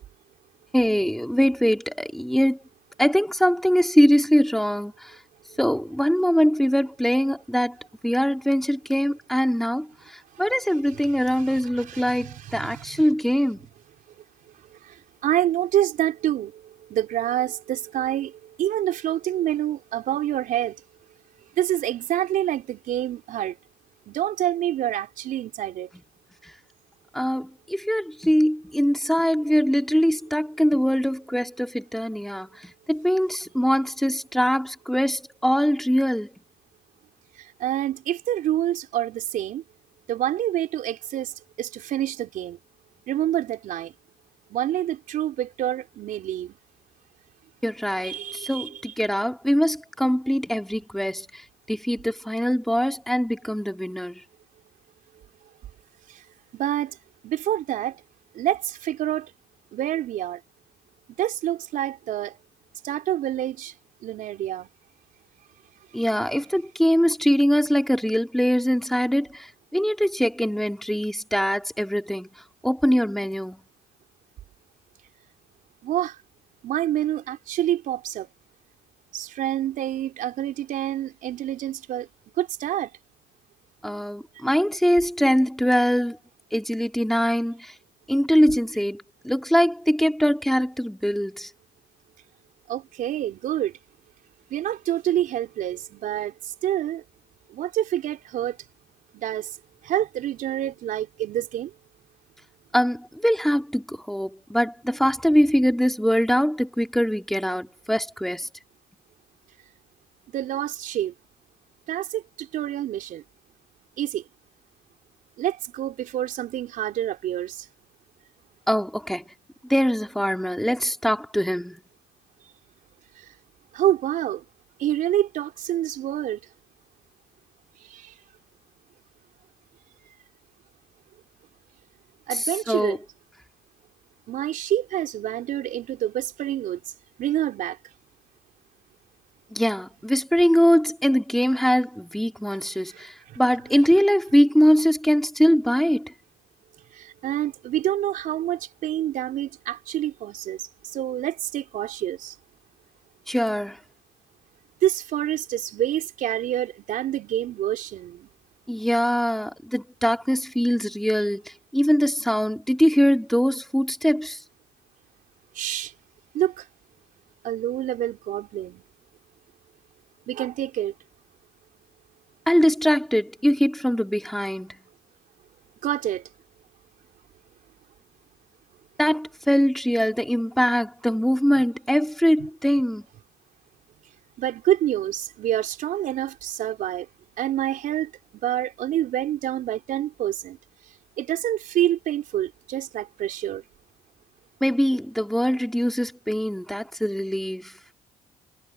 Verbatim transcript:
Hey, wait, wait. You, I think something is seriously wrong. So, one moment we were playing that V R adventure game, and now, why does everything around us look like the actual game? I noticed that too. The grass, the sky, even the floating menu above your head. This is exactly like the game Hurt. Don't tell me we are actually inside it. Uh, if you're re- inside, we're literally stuck in the world of Quest of Eternia. That means monsters, traps, quests, all real. And if the rules are the same, the only way to exist is to finish the game. Remember that line. Only the true victor may leave. You're right. So, to get out, we must complete every quest, defeat the final boss, and become the winner. But before that, let's figure out where we are. This looks like the starter village Lunaria. Yeah, if the game is treating us like a real players inside it, we need to check inventory, stats, everything. Open your menu. Wow, my menu actually pops up. Strength eight, agility ten, intelligence twelve. Good start. Uh, mine says strength twelve, agility nine, intelligence eight. Looks like they kept our character builds. Okay, good. We're not totally helpless, but still, what if we get hurt? Does health regenerate like in this game? Um, we'll have to go hope, but the faster we figure this world out, the quicker we get out. First quest. The Lost Shape. Classic tutorial mission. Easy. Let's go before something harder appears. Oh, okay. There's a farmer. Let's talk to him. Oh wow, he really talks in this world. Adventurer, So, my sheep has wandered into the Whispering Woods. Bring her back. yeah, Whispering Oats in the game has weak monsters, but in real life, weak monsters can still bite. And we don't know how much pain damage actually causes, so let's stay cautious. Sure. This forest is way scarier than the game version. Yeah, the darkness feels real. Even the sound. Did you hear those footsteps? Shh! Look! A low level goblin. We can take it. I'll distract it. You hit from the behind. Got it. That felt real. The impact, the movement, everything. But good news, we are strong enough to survive, and my health bar only went down by ten percent. It doesn't feel painful, just like pressure. Maybe the world reduces pain. That's a relief.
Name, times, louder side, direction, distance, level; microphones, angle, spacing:
voice 1, 0.7-2.6 3.0-5.1 5.6-7.8 8.0-9.9 10.4-13.6 27.1-36.3 47.6-51.3 51.7-54.2 65.9-72.3 72.6-73.6 83.8-86.2 86.5-87.7 88.1-91.5 102.7-108.5 118.7-119.2 119.7-121.8 132.3-133.0 139.5-146.1 153.3-153.8 158.7-161.4 161.7-164.4 172.5-174.8 179.0-183.0 194.6-197.7, equal, ahead, 4.6 m, -22 dB
voice 2, 11.3-13.0 14.8-20.8 21.6-23.6 24.1-25.9 37.4-39.6 40.1-42.6 43.1-43.9 44.5-46.6 48.0-48.9 56.1-56.2 56.5-57.0 57.2-58.0 58.3-59.3 59.7-60.4 61.2-62.4 62.8-63.7 64.0-64.7 75.8-76.2 76.6-78.3 79.1-82.1 82.4-82.9 92.7-93.7 94.5-97.0 97.5-98.6 99.1-99.6 99.8-101.7 110.3-111.1 111.9-113.2 114.0-114.2 115.4-117.7 123.2-123.3 123.7-124.4 124.8-126.4 127.8-128.1 132.3-133.0 134.3-136.8 137.2-137.8 142.9-143.4 146.9-152.3 154.8-158.3 165.5-165.9 166.3-166.7 167.4-168.8 170.3-171.0 175.8-176.3 182.4-182.5 184.4-187.1 187.4-188.1 188.4-190.6 191.2-193.6, right 12 dB, 65° right, 4.7 m, -27 dB
supercardioid pair, 70°, 15 cm